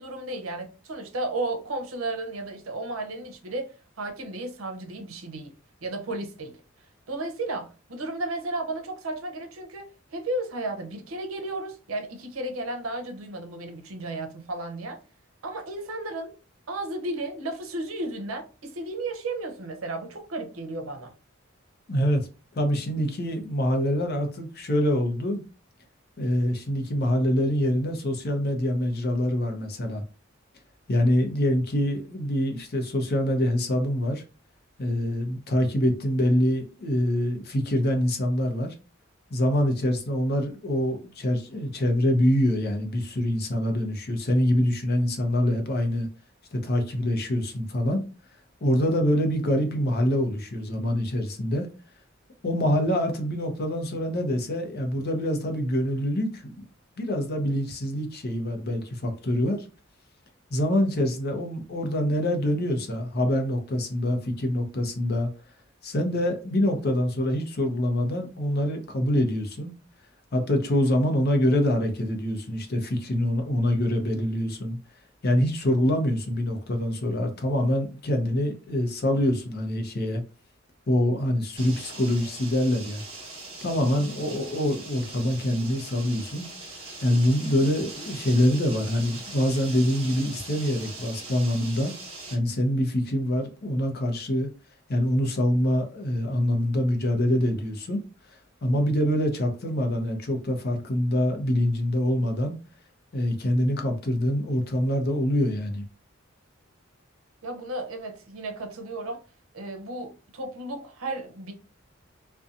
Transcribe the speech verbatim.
durum değil. Yani sonuçta o komşuların ya da işte o mahallenin hiçbiri hakim değil, savcı değil, bir şey değil. Ya da polis değil. Dolayısıyla bu durumda mesela bana çok saçma geliyor çünkü hepimiz hayata bir kere geliyoruz. Yani iki kere gelen daha önce duymadım, bu benim üçüncü hayatım falan diye. Ama insanların ağzı dili, lafı sözü yüzünden istediğini yaşayamıyorsun mesela. Bu çok garip geliyor bana. Evet. Tabii şimdiki mahalleler artık şöyle oldu. Ee, şimdiki mahallelerin yerine sosyal medya mecraları var mesela. Yani diyelim ki bir işte sosyal medya hesabım var. Ee, takip ettiğim belli e, fikirden insanlar var. Zaman içerisinde onlar o çer- çevre büyüyor, yani bir sürü insana dönüşüyor. Senin gibi düşünen insanlarla hep aynı işte takipleşiyorsun falan. Orada da böyle bir garip bir mahalle oluşuyor zaman içerisinde. O mahalle artık bir noktadan sonra ne dese, yani burada biraz tabii gönüllülük, biraz da bilinçsizlik şeyi var, belki faktörü var. Zaman içerisinde o, orada neler dönüyorsa haber noktasında, fikir noktasında, sen de bir noktadan sonra hiç sorgulamadan onları kabul ediyorsun. Hatta çoğu zaman ona göre de hareket ediyorsun. İşte fikrini ona, ona göre belirliyorsun. Yani hiç sorgulamıyorsun bir noktadan sonra. Tamamen kendini e, salıyorsun hani şeye. O hani sürü psikolojisi derler ya. Tamamen o, o, o ortadan kendini salıyorsun. Yani bunun böyle şeyleri de var. Hani bazen dediğin gibi istemeyerek baskı anlamında. Yani senin bir fikrin var, ona karşı yani onu savunma e, anlamında mücadele de ediyorsun. Ama bir de böyle çaktırmadan, yani çok da farkında, bilincinde olmadan e, kendini kaptırdığın ortamlar da oluyor yani. Ya buna evet yine katılıyorum. Ee, bu topluluk her bir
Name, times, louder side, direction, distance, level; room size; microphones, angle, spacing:
voice 1, 0.0-3.7 4.0-5.5 5.8-6.6 7.1-15.0 15.4-16.3 16.7-21.1 107.4-109.2 109.5-111.5, right 2 dB, 80° right, 0.7 m, -33 dB
voice 2, 21.9-22.3 22.5-25.4 26.2-30.0 30.9-34.2 34.8-38.7 39.3-46.1 46.5-48.0 48.6-51.7 52.4-56.6 57.0-59.6 60.5-65.3 65.8-69.7 70.3-74.8 75.2-80.2 80.9-83.0 83.6-86.5 87.0-91.9 92.3-94.5 94.9-98.0 98.6-102.6 103.1-105.9, equal, 50° left, 0.6 m, -25 dB
Nightscapes Asplund, 81.6-92.4, right 3 dB, 25° right, 1.0 m, -41 dB
2.6 x 2.2 x 2.5 m
head